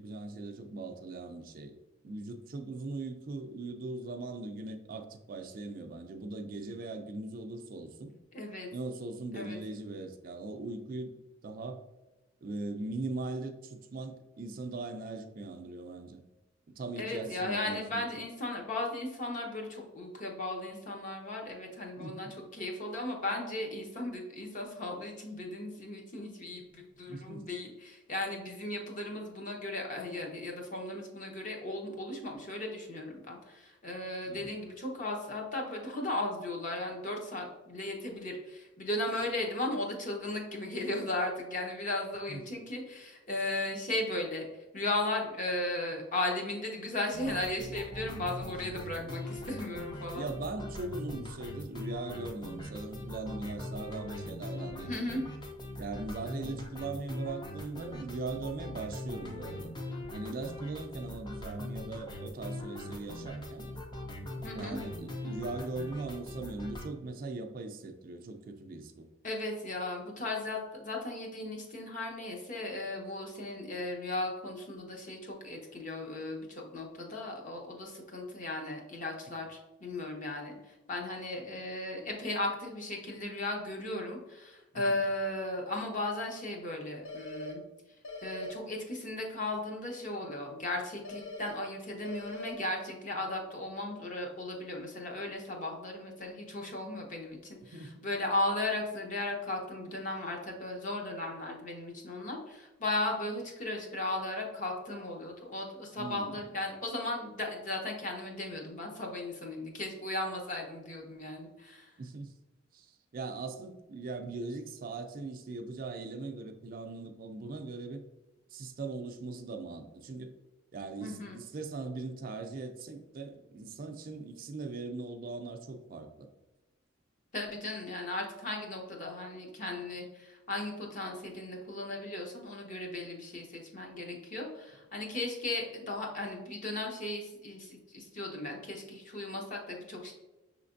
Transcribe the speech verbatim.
Yapacağın şeyleri çok baltalayan bir şey. Vücut çok uzun uyku uyuduğu zaman da güne aktif başlayamıyor bence. Bu da gece veya gündüz olursa olsun. Ne Evet, olursa olsun evet. belirleyici bir etken. Yani o uykuyu daha e, minimalde tutmak insanı daha enerjik uyandırıyor bence. Tam ihtiyaç Evet ya, yani seviyorsun bence çünkü. insanlar, bazı insanlar böyle çok uykuya bağlı insanlar var. Evet, hani bundan çok keyif alıyor ama bence insan insan sağlığı için, beden için için hiçbir iyi bir durum değil. Yani bizim yapılarımız buna göre ya, ya da formlarımız buna göre ol- oluşmamış. Öyle düşünüyorum ben. Ee, dediğin gibi çok az, hatta böyle daha da az diyorlar. Yani dört saat bile yetebilir. Bir dönem öyleydim ama o da çılgınlık gibi geliyordu artık. Yani biraz da uyum, çünkü e, şey böyle rüyalar e, aleminde de güzel şeyler yaşayabiliyorum. Bazen oraya da bırakmak istemiyorum falan. Ya ben çok uzun bir süredir rüya görmüyorum. Sanırım kullandığım ilaçlardan ve şeylerden Hı değil. hı. Yani zaten ilaç kullanmayı bıraktığımda rüya görmeye başlıyorum bu arada. Yani ilaç kullanırken ama düzenli ya da o tarz süreçleri yaşarken. Hı hı. Yani rüya gördüğümü anımsamıyorum. Bu çok mesela yapay hissettiriyor. Çok kötü bir his bu. Evet ya, bu tarz zat- zaten yediğin içtiğin her neyse e, bu senin e, rüya konusunda da şey çok etkiliyor e, birçok noktada. O, o da sıkıntı yani, ilaçlar bilmiyorum yani. Ben hani e, epey aktif bir şekilde rüya görüyorum. E, ama bazen şey böyle hmm, e, çok etkisinde kaldığımda şey oluyor. Gerçeklikten ayırt edemiyorum ve gerçekliğe adapte olmam zor olabiliyor. Mesela öyle sabahları mesela hiç hoş olmuyor benim için. Böyle ağlayarak zırlayarak kalktığım bir dönem var. Tabii böyle zor dönemlerdi benim için onlar. Bayağı böyle hıçkıra hıçkıra ağlayarak kalktığım oluyordu. O, o sabahları Hmm. yani, o zaman da- zaten kendime demiyordum, ben sabah insanıyım. Keşke uyanmasaydım diyordum yani. Yani aslında yani biyolojik saatin işte yapacağı eyleme göre planlanıp ama buna göre bir sistem oluşması da mantıklı. Çünkü yani Hı is- hı. isteseniz birini tercih etsek de insan için ikisinin de verimli olduğu anlar çok farklı. Tabii canım, yani artık hangi noktada hani kendini hangi potansiyelinde kullanabiliyorsan ona göre belli bir şey seçmen gerekiyor. Hani keşke daha, hani bir dönem şey is- is- istiyordum, yani keşke hiç uyumasak da birçok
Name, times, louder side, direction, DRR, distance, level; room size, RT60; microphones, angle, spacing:
voice 1, 0.0-1.8 2.0-8.1 8.7-11.2 11.4-11.8 12.4-16.2 16.7-18.0 22.0-22.2 27.1-27.4 34.3-34.5 42.3-42.4 48.4-48.6 50.1-55.2 55.8-59.7 60.1-63.7 64.5-69.1 84.7-84.8 97.7-98.0 106.0-106.4 112.0-112.3 112.7-118.0 118.5-120.3 120.7-126.3, right 3 dB, 45° right, 6 dB, 0.4 m, -40 dB
voice 2, 8.3-8.7 9.3-9.6 17.0-44.5 44.7-50.3 54.8-55.2 64.4-64.8 69.2-87.6 88.2-111.9 121.0-121.4 127.3-140.1, left 2 dB, 40° left, 0 dB, 0.8 m, -36 dB
sound 1, 47.1-66.9, left 1 dB, 20° left, 0.5 m, -41 dB
sound 2, 87.0-87.5 88.0-88.5 91.0-91.5 92.0-92.5, left 2 dB, 75° left, 0.8 m, -41 dB
5.8 x 3.2 x 2.5 m, 1.0 s
head